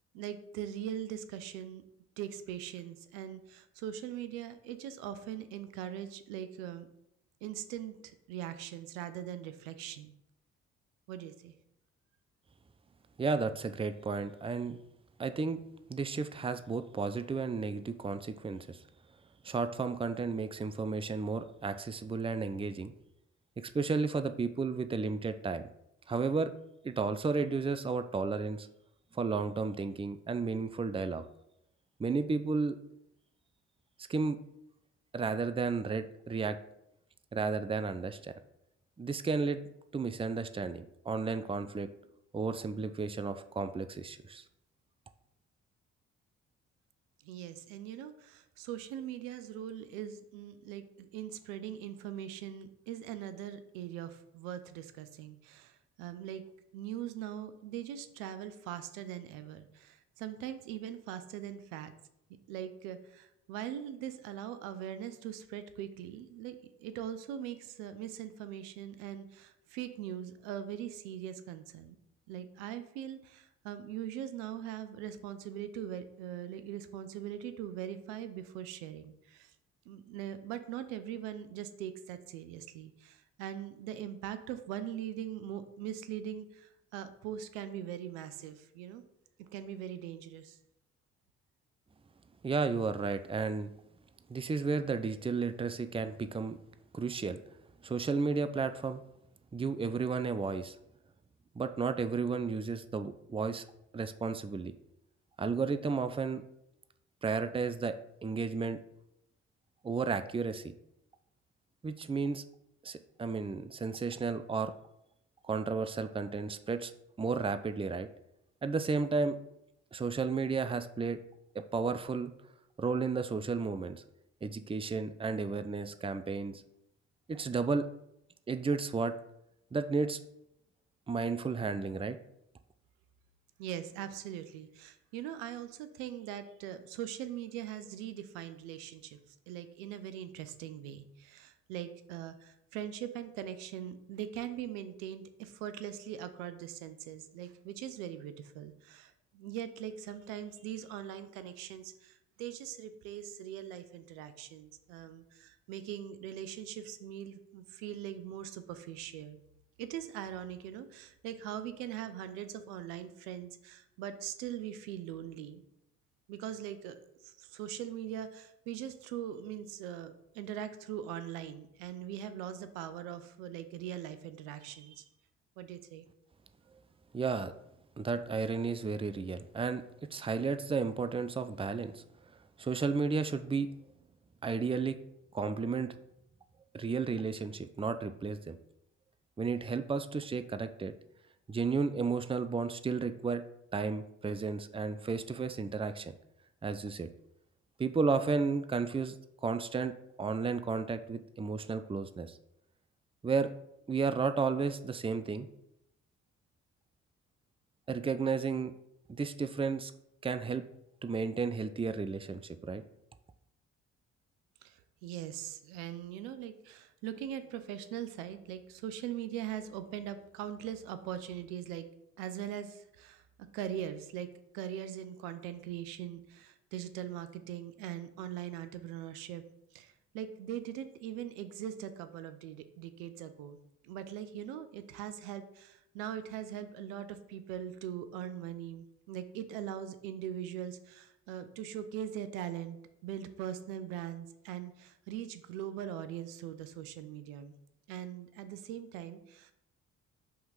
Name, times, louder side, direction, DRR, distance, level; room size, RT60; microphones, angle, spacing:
voice 1, 0.1-1.8 2.2-6.9 7.4-10.1 11.1-11.5 47.2-56.4 56.7-61.9 62.5-72.0 72.3-79.5 79.9-89.0 89.4-90.6 133.6-139.2 139.5-159.4 159.8-165.6 166.3-175.0 175.6-176.1 214.6-221.9 222.2-224.3 224.5-229.4 229.7-247.6 247.9-249.5, right 10 dB, 80° right, 11 dB, 0.6 m, -41 dB
voice 2, 13.2-14.8 15.2-15.6 15.9-18.8 19.4-22.9 23.6-25.6 26.1-26.5 26.8-28.7 29.1-31.2 32.0-32.8 34.1-34.4 35.1-36.6 37.3-38.3 39.0-39.6 39.9-41.9 42.3-44.4 92.4-93.7 94.3-96.6 96.9-97.4 97.8-99.0 99.5-100.8 101.6-103.7 103.9-104.7 105.4-106.4 107.2-108.0 108.2-108.8 109.8-110.6 111.8-112.4 112.8-114.7 115.4-116.9 117.2-118.1 118.6-119.4 119.9-121.2 121.5-122.3 122.8-124.0 124.4-126.6 127.3-127.9 128.5-129.2 129.7-130.2 131.1-132.2 177.1-177.5 178.0-182.0 182.6-183.7 184.4-185.0 185.3-185.9 186.7-188.6 189.4-190.9 191.5-193.4 193.7-196.1 196.6-197.1 197.8-199.1 199.4-202.4 203.2-203.5 203.9-205.5 207.9-208.7 209.1-209.9 210.2-210.6 211.0-212.8, right 4 dB, 15° right, 11 dB, 0.5 m, -33 dB
5.6 x 3.7 x 5.7 m, 0.80 s
hypercardioid pair, 50°, 32 cm